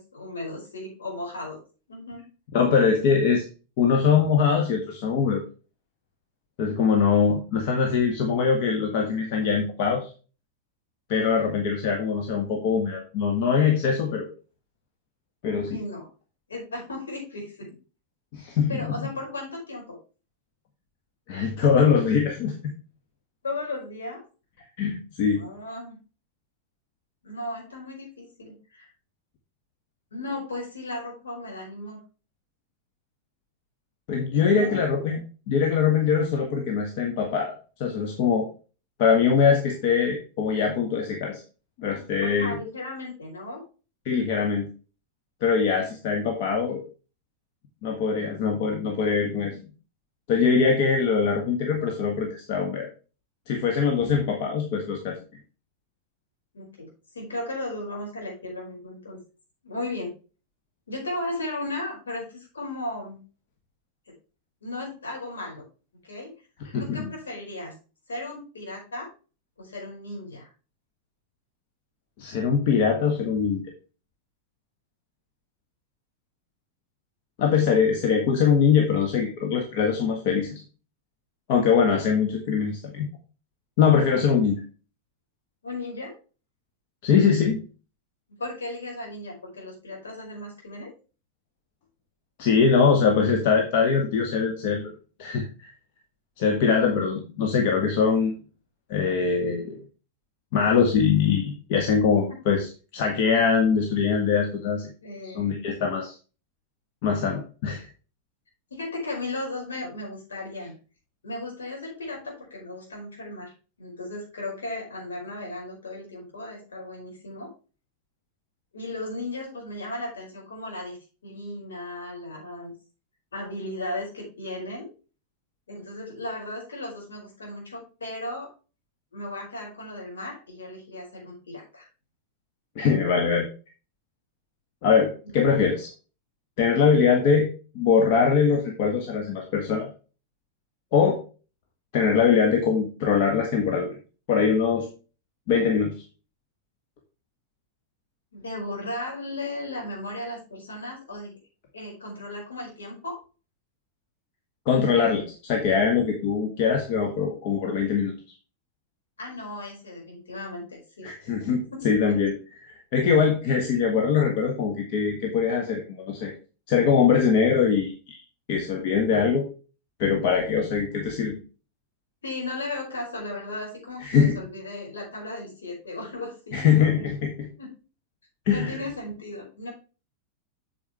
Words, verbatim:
húmedos, sí, o mojados. Ujú. No, pero es que es, unos son mojados y otros son húmedos. Entonces, como no, no están así, supongo yo que los calcines están ya empapados, pero la ropa interior será como, no sé, un poco húmeda. No, no en exceso, pero, pero Uy, sí. no, está muy difícil. Pero, o sea, ¿por cuánto tiempo? Todos los días. ¿Todos los días? Sí. Ah, no, está muy difícil. No, pues sí, la ropa húmeda, ni modo. Pues yo ¿Y diría que tú? la ropa, yo diría que la ropa interior solo porque no está empapada. O sea, solo es como, para mí húmeda es que esté como ya a punto de secarse, pero Ajá, esté ligeramente, ¿no? sí, ligeramente. Pero ya si está empapado, no podría, no, pod- no podría vivir con eso. Entonces yo diría que lo de la ropa interior, pero solo porque está húmeda. Si fuesen los dos empapados, pues los calcetines. Ok, sí, creo que los dos vamos a elegir lo mismo entonces. Muy bien. Yo te voy a hacer una, pero esto es como, no es algo malo, ¿ok? ¿Tú qué preferirías? ¿Ser un pirata o ser un ninja? ¿Ser un pirata o ser un ninja? A pesar, de- sería cool ser un ninja, pero no sé, creo que los piratas son más felices. Aunque bueno, hacen muchos crímenes también. No, prefiero ser un ninja. ¿Un ninja? Sí, sí, sí. ¿Por qué eliges la ninja? ¿Porque los piratas hacen más crímenes? Sí, no, o sea, pues está, está divertido ser, ser, ser pirata, pero no sé, creo que son eh, malos y, y hacen como, pues, saquean, destruyen aldeas, cosas así. Son Eh, ninja está más, más sano. Fíjate que a mí los dos me, me gustarían. Me gustaría ser pirata porque me gusta mucho el mar. Entonces creo que andar navegando todo el tiempo ha de estar buenísimo. Y los ninjas, pues me llama la atención como la disciplina, las habilidades que tienen. Entonces, la verdad es que los dos me gustan mucho, pero me voy a quedar con lo del mar y yo elegiría ser un pirata. Vale, vale. A ver, ¿qué prefieres? ¿Tener la habilidad de borrarle los recuerdos a las demás personas o tener la habilidad de controlarlas temporalmente? Por ahí unos veinte minutos. De borrarle la memoria a las personas o de eh, controlar como el tiempo. Controlarlas, o sea, que hagan lo que tú quieras, pero por- como por veinte minutos. Ah, no, ese definitivamente, sí, sí, sí. Sí, también. Es que igual, que si le borran los recuerdos, como que, ¿qué, qué podrías hacer? Como, no sé, ser como hombres de negro y, y que se olviden de algo, pero ¿para qué? O sea, ¿qué te sirve? Sí, no le veo caso, la verdad, así como que se les olvide la tabla del siete o algo así. No tiene sentido. No.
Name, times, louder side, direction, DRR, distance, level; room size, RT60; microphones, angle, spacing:
voice 1, 0.0-1.6 1.9-2.3 15.7-16.1 16.5-17.8 18.7-20.0 23.4-24.2 25.4-26.0 27.2-28.9 30.1-32.0 34.3-34.8 42.2-43.7 56.5-56.9 57.1-59.2 59.6-60.2 60.9-63.2 64.6-65.6 66.0-66.3 66.8-67.7 68.1-69.1 69.6-70.5 85.6-86.2 88.4-90.9 102.5-102.6 105.0-105.6 108.7-110.7 111.2-113.5 113.8-117.5 118.7-121.0 121.2-122.7 123.3-124.9 125.7-128.5 129.1-131.9 135.4-135.5 148.3-151.3 151.7-153.2 159.2-161.4 161.7-161.8 172.2-177.1 177.6-177.7 178.5-179.7, left 2 dB, 70° left, -1 dB, 4.9 m, -35 dB
voice 2, 2.5-3.4 3.8-5.4 6.6-10.1 11.1-14.3 15.4-15.8 18.3-19.1 21.3-22.7 24.8-25.4 34.1-35.2 35.5-37.5 37.8-38.5 39.0-41.4 41.8-42.6 44.0-44.7 45.4-46.8 47.8-49.6 50.3-52.9 53.5-55.2 66.7-67.1 72.2-73.6 77.4-80.6 81.5-83.1 83.8-84.6 87.0-87.6 92.4-94.9 95.2-95.7 96.4-98.3 98.9-99.8 100.5-104.9 105.3-106.1 107.0-107.8 132.7-133.5 134.8-135.9 136.6-137.5 137.7-139.9 140.9-141.2 141.9-143.9 144.3-144.9 145.5-145.9 154.6-158.1 161.0-162.3 162.6-166.3 166.7-168.2 168.5-169.5 170.0-171.4 174.0-174.4 176.5-177.5 178.5-178.8, left 6 dB, 50° left, 2 dB, 1.5 m, -22 dB
8.6 x 7.2 x 3.2 m, 0.35 s
figure-of-eight pair, 90°, 0 cm